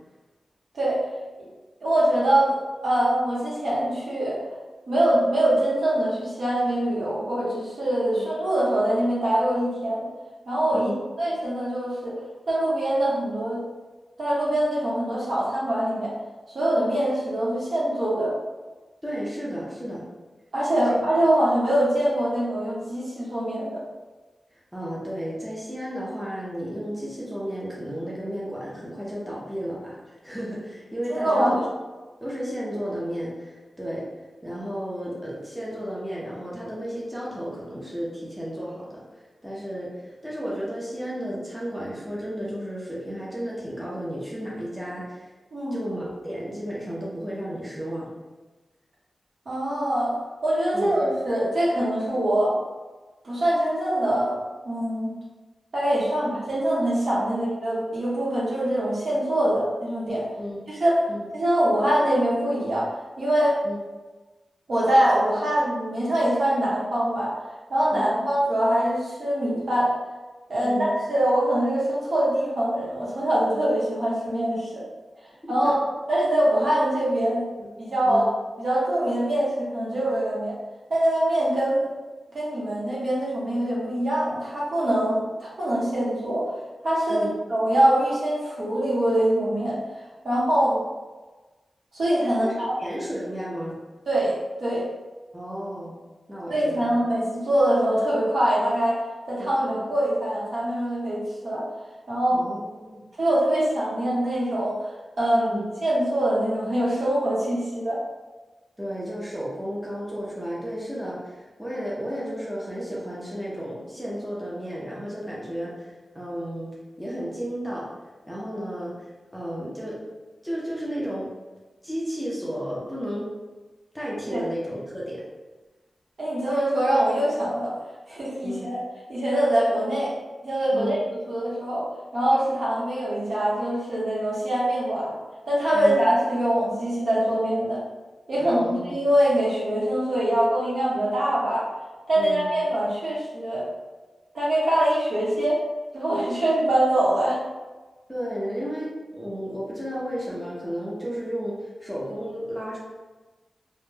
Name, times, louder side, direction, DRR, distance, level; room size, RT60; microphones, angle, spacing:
voice 1, 1.8-2.5 2.8-4.4 4.9-10.0 10.5-12.1 12.5-13.6 14.2-16.1 16.5-18.3 20.5-23.8 31.1-31.6 45.5-45.8 49.5-50.1 50.4-52.6 53.2-55.1 55.7-60.3 60.7-61.0 61.3-62.9 63.2-63.6 64.7-67.3 67.7-69.9 70.5-74.8 75.5-75.8 76.1-77.4 77.8-78.3 78.6-80.5 80.9-81.9 82.3-86.5 86.8-87.2 87.5-89.8 90.2-90.8 91.9-92.7 94.1-94.8 96.5-99.0 99.3-101.6 102.1-102.4 103.2-104.9 105.2-108.0 124.3-124.4 126.2-127.8 128.1-128.8 129.1-130.1 130.4-131.9 132.1-135.2 135.5-137.8 138.3-141.7 142.1-143.7 144.3-145.6 145.9-147.4, right 1 dB, 65° right, -7 dB, 0.9 m, -23 dB
voice 2, 19.0-20.1 20.8-21.0 24.5-30.0 30.2-31.7 32.2-34.1 34.4-45.3 45.7-48.1 50.7-50.9 59.4-59.5 60.4-60.6 61.1-61.3 63.6-63.8 67.9-68.2 70.6-70.9 73.6-73.7 75.5-75.8 78.1-78.3 87.1-87.4 92.4-92.5 92.8-93.8 95.3-95.9 96.3-96.9 99.4-99.6 102.3-103.1 105.5-105.7 108.8-118.0 118.3-120.0 120.4-121.3 121.8-123.3 123.9-125.2 128.4-128.7 130.7-131.0 135.7-136.0 138.4-138.9 142.2-142.5 148.1-152.8, equal, ahead, -6 dB, 0.5 m, -33 dB
2.2 x 2.1 x 3.1 m, 1.2 s
wide cardioid pair, 120°, 0 cm